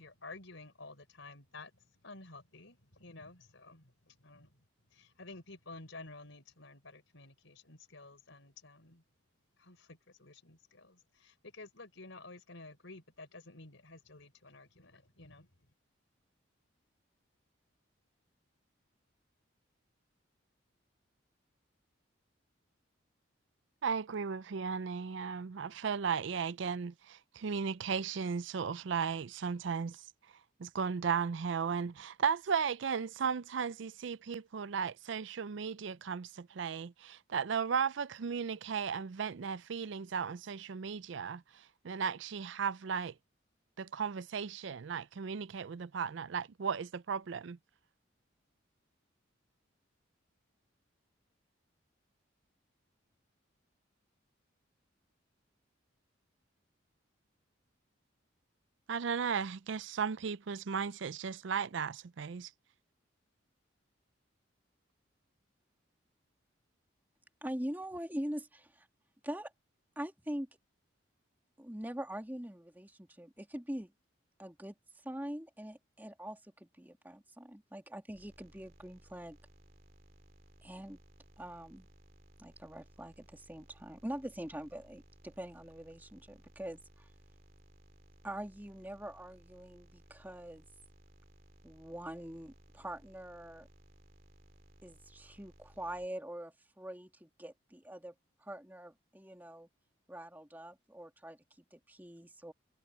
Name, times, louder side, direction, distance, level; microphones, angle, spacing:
voice 1, 0.0-4.6 4.9-9.0 9.6-15.5, left 3 dB, 70° left, 4.2 m, -52 dB
voice 2, 23.8-30.0 30.6-43.1 43.8-47.6 58.9-62.5, right 6 dB, 65° right, 0.4 m, -35 dB
voice 3, 67.4-68.9 69.2-69.5 70.0-70.5 71.6-73.9 74.4-74.7 75.0-79.4 80.6-81.0 81.4-81.9 82.4-87.1 88.2-90.7 91.6-93.7 94.8-98.1 98.4-99.7 100.1-102.5, right 1 dB, 10° right, 2.3 m, -44 dB
sound 1, 78.1-96.1, right 1 dB, 45° right, 2.5 m, -61 dB
head